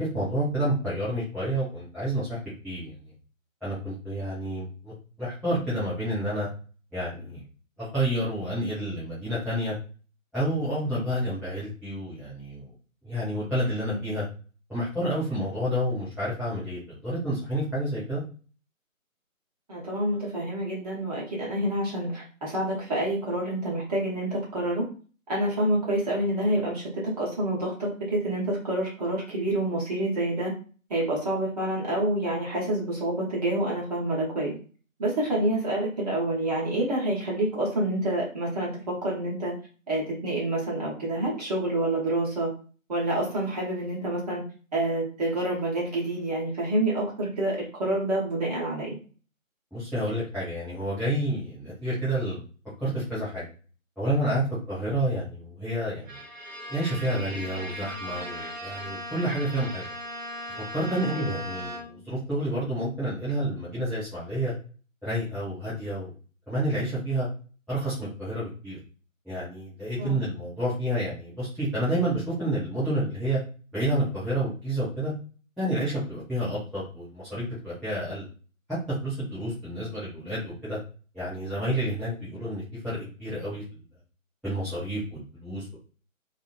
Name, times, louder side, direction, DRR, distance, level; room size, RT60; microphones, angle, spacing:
voice 1, 0.0-2.4 2.6-3.1 3.6-6.5 6.9-7.4 7.8-9.8 10.3-12.7 13.0-14.3 14.7-18.2 49.7-52.4 52.8-53.5 54.0-56.2 56.7-59.9 60.6-64.5 65.0-66.1 66.5-67.3 67.7-68.8 69.2-73.4 73.7-75.1 75.6-78.2 79.0-80.8 81.1-83.6 84.4-85.8, right 1 dB, ahead, -14 dB, 0.4 m, -29 dB
voice 2, 19.7-24.9 25.3-30.5 30.9-34.5 35.0-39.5 39.9-42.5 42.9-44.4 44.7-49.0 61.1-61.4 70.0-70.2, right 1 dB, 30° right, -5 dB, 1.0 m, -28 dB
Bowed string instrument, 56.1-62.1, equal, 70° right, 0.9 m, -38 dB
2.7 x 2.4 x 2.3 m, 0.38 s
figure-of-eight pair, 150°, 41 cm